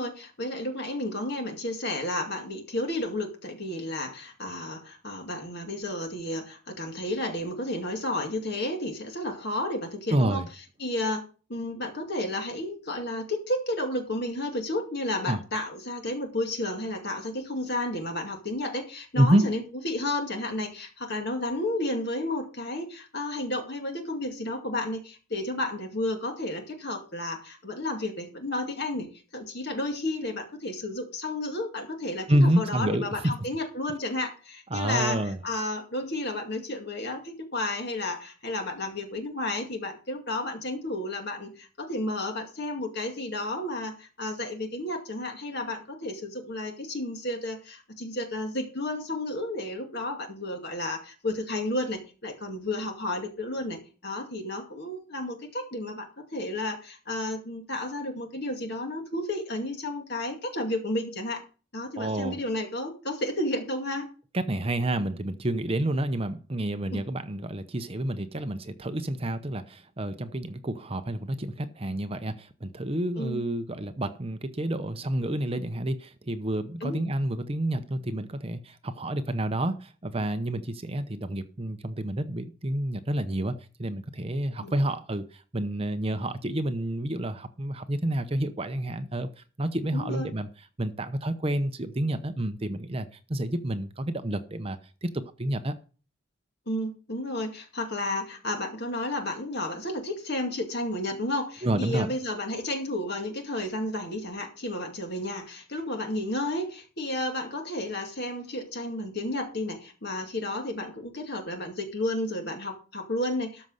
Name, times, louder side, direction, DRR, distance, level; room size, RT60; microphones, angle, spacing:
voice 1, 0.0-10.4 10.8-11.2 11.5-61.4 61.7-64.1 66.9-67.0 73.2-73.4 76.8-77.0 84.6-84.8 89.9-90.3 96.7-113.7, left 1 dB, 50° left, 4 dB, 2.3 m, -32 dB
voice 2, 10.1-10.5 15.3-15.4 19.2-19.4 32.3-33.3 34.7-35.4 62.0-62.4 64.3-83.5 83.8-90.5 90.8-95.7 101.6-102.1, right 1 dB, 25° right, 10 dB, 0.7 m, -29 dB
13.0 x 5.3 x 6.4 m, 0.38 s
head